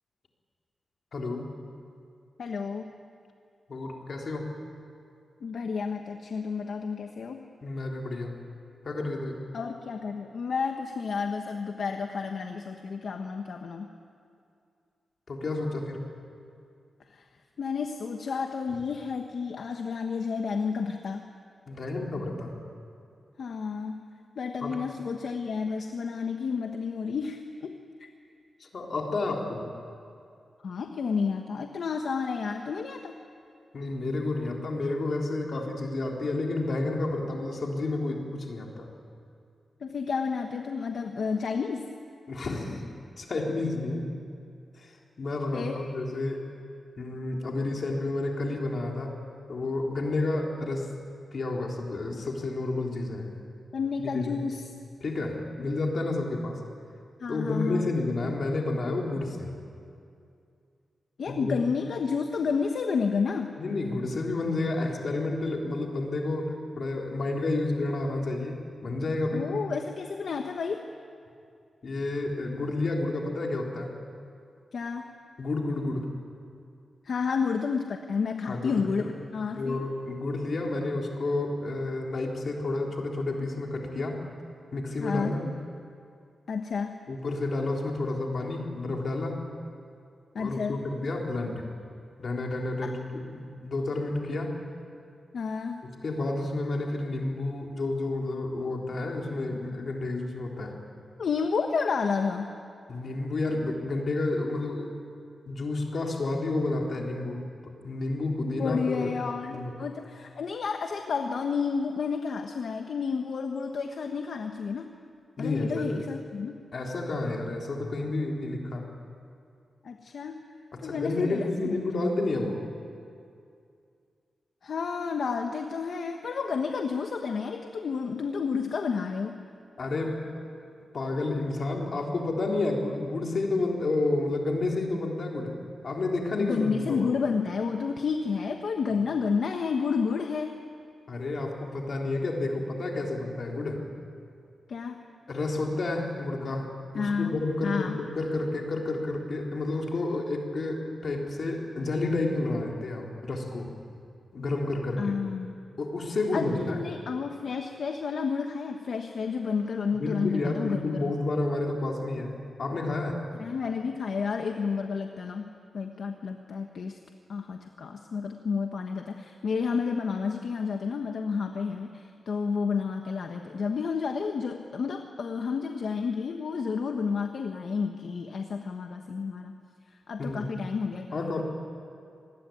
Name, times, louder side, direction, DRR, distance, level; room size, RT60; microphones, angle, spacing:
voice 1, 1.1-1.5 3.7-4.6 7.6-8.4 8.8-9.4 15.3-16.0 21.7-22.5 24.6-24.8 28.6-29.6 33.7-38.9 42.3-44.1 44.8-46.4 47.0-49.1 49.5-50.9 51.3-53.3 54.0-54.2 55.0-56.6 57.3-59.5 61.3-61.6 63.6-69.6 71.8-73.9 75.4-76.1 78.5-79.1 79.6-84.3 84.7-85.5 87.1-89.4 90.4-91.6 92.2-94.6 96.0-100.8 102.9-104.9 105.5-109.1 109.5-109.7 115.4-116.0 116.7-118.9 120.7-122.6 129.8-130.2 130.9-135.6 135.8-137.1 141.1-143.8 145.3-153.7 154.3-155.2 155.8-156.8 159.9-162.3 162.6-163.2 180.2-180.5 181.1-181.4, left 2 dB, 50° left, 0 dB, 3.7 m, -30 dB
voice 2, 2.4-2.9 5.4-7.5 9.5-13.9 17.1-17.3 17.6-21.3 23.4-24.0 24.4-28.1 30.6-33.1 39.8-41.9 45.5-45.8 53.7-54.7 57.2-57.9 61.2-63.6 69.3-70.9 74.7-75.1 77.0-79.9 85.0-85.4 86.5-87.0 90.3-90.8 92.8-92.9 95.3-95.9 101.2-102.5 108.4-114.9 115.4-116.5 119.8-120.4 120.8-121.9 124.6-129.4 136.4-140.5 144.7-145.1 146.9-148.0 155.0-155.6 156.3-161.0 163.4-167.0 167.3-179.6 179.9-181.4, left 5 dB, 65° left, 4 dB, 1.3 m, -31 dB
26.0 x 20.5 x 9.3 m, 2.4 s
wide cardioid pair, 150°, 0 cm